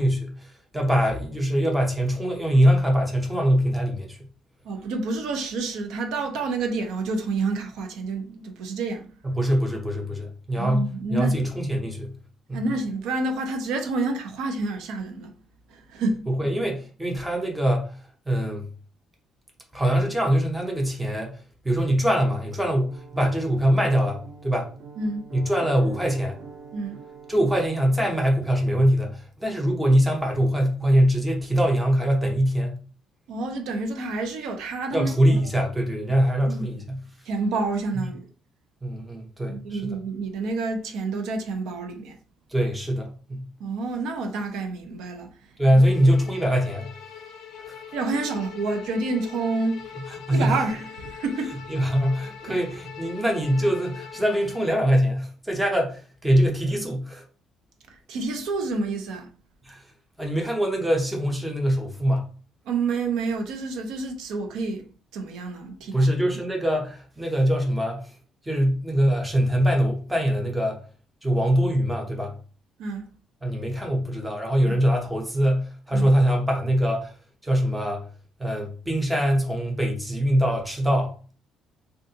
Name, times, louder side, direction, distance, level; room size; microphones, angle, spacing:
voice 1, 0.0-4.2 9.2-12.1 12.5-12.6 16.3-18.0 18.3-18.7 19.7-21.4 21.6-24.7 25.3-26.4 27.3-32.8 34.9-37.0 38.8-40.0 42.5-43.5 45.6-46.9 47.7-47.8 50.1-50.6 51.7-57.2 59.6-59.8 60.2-62.3 65.9-68.1 68.4-70.8 71.2-72.3 73.4-77.1 77.4-78.0 78.4-81.1, equal, 5° right, 0.6 m, -23 dB
voice 2, 4.6-9.1 10.6-11.3 12.5-15.3 15.7-16.2 25.0-25.2 26.7-27.0 33.3-35.1 36.4-36.7 37.3-38.2 39.4-42.1 43.6-45.3 47.9-49.8 50.3-51.6 52.5-52.6 57.9-59.3 62.7-64.9 65.1-66.0 72.8-73.1 74.7-74.8 75.9-76.1, right 3 dB, 85° right, 0.6 m, -28 dB
sound 1, 22.9-28.2, right 5 dB, 50° right, 0.7 m, -43 dB
Bowed string instrument, 45.7-54.8, left 8 dB, 60° left, 0.4 m, -42 dB
3.5 x 2.4 x 2.7 m
cardioid pair, 170°, 0 cm